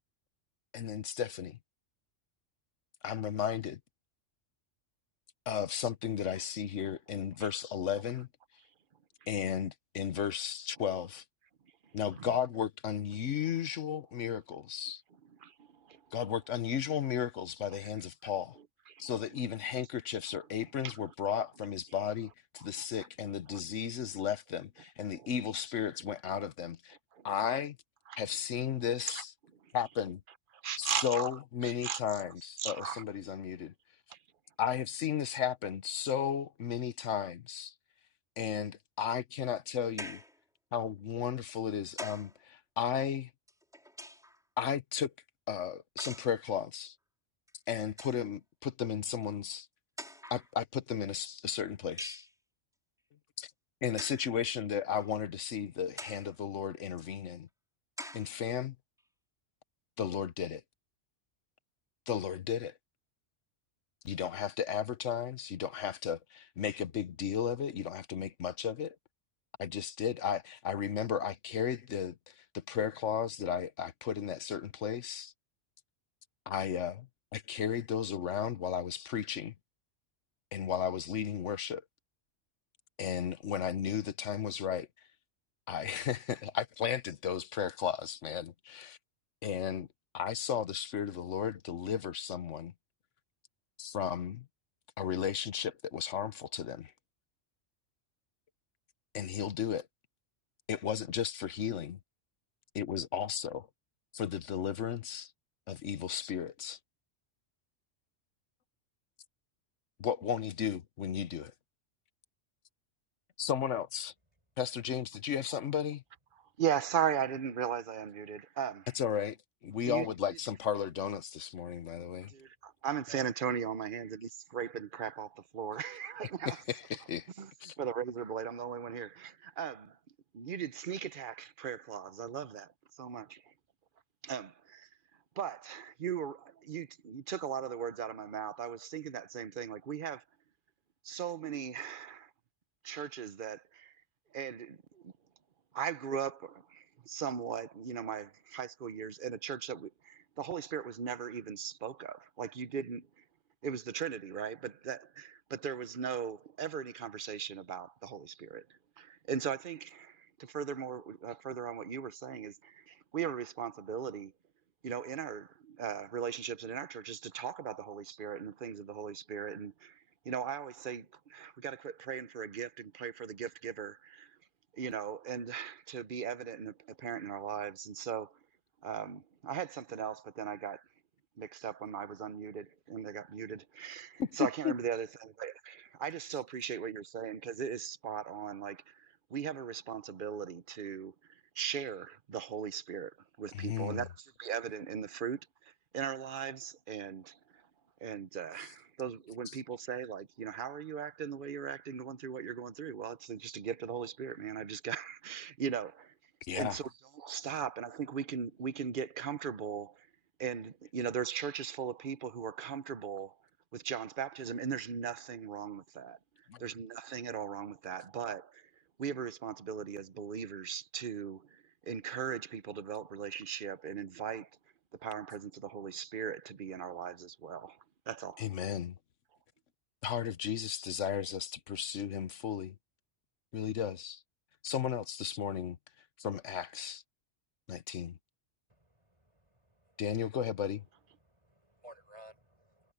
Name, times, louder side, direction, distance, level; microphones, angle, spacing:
voice 1, 0.7-1.6 3.0-3.8 5.5-8.3 9.3-11.2 11.9-15.0 16.1-18.6 19.0-27.0 27.2-27.8 28.2-29.3 29.7-30.2 30.8-33.7 34.6-37.7 38.4-40.2 40.7-43.3 44.6-45.1 45.5-46.9 47.7-49.7 50.3-52.3 53.4-53.5 53.8-57.5 58.1-58.8 60.0-60.6 62.1-62.7 64.0-68.9 69.6-75.3 76.5-77.1 77.3-79.5 80.5-81.8 83.0-84.9 85.7-89.0 89.4-89.9 90.1-92.7 93.8-94.5 95.0-96.9 99.1-99.9 100.7-102.0 102.7-103.7 104.1-105.3 105.7-106.8 110.0-111.5 113.4-114.1 114.6-116.0 118.9-119.4 119.6-122.3 126.5-127.3 127.6-127.7 184.2-184.7 193.5-194.1 199.5-199.6 206.4-206.8 216.5-216.6 228.4-229.0 230.0-232.8 233.5-234.2 234.6-235.8 236.2-237.0 237.7-238.2 240.0-240.8, left 8 dB, 80° left, 1.3 m, -34 dB
voice 2, 15.4-16.0 18.9-19.1 20.8-20.9 22.8-22.9 23.5-23.6 25.1-25.3 27.1-27.3 28.1-28.2 29.1-29.2 29.6-29.7 30.6-31.3 31.6-32.0 32.6-33.0 34.1-34.2 116.6-118.9 119.8-120.1 122.3-126.6 127.4-127.5 127.8-130.0 130.3-132.7 133.0-133.5 134.2-134.9 135.4-140.2 141.0-142.3 142.8-143.9 144.3-145.1 145.7-153.2 153.6-158.7 159.0-164.3 164.8-174.4 174.7-178.4 178.8-180.8 181.4-191.1 191.5-197.6 198.0-206.1 206.5-206.9 207.1-210.1 210.4-213.3 213.7-216.2 216.6-218.7 219.0-224.5 225.0-227.8 228.1-228.5, right 8 dB, 50° right, 1.0 m, -38 dB
sound 1, 40.0-40.4 41.5-42.4 43.5-44.4 46.0-46.4 47.5-47.6 47.9-48.2 49.2-49.3 50.0-50.5 52.0-52.3 54.0-54.3 55.0-55.1 56.0-56.3 57.0-57.1 58.0-58.3, equal, 5° right, 4.7 m, -44 dB
voice 3, 238.7-240.0 241.2-242.9, equal, 25° right, 5.3 m, -57 dB
omnidirectional pair, 1.2 m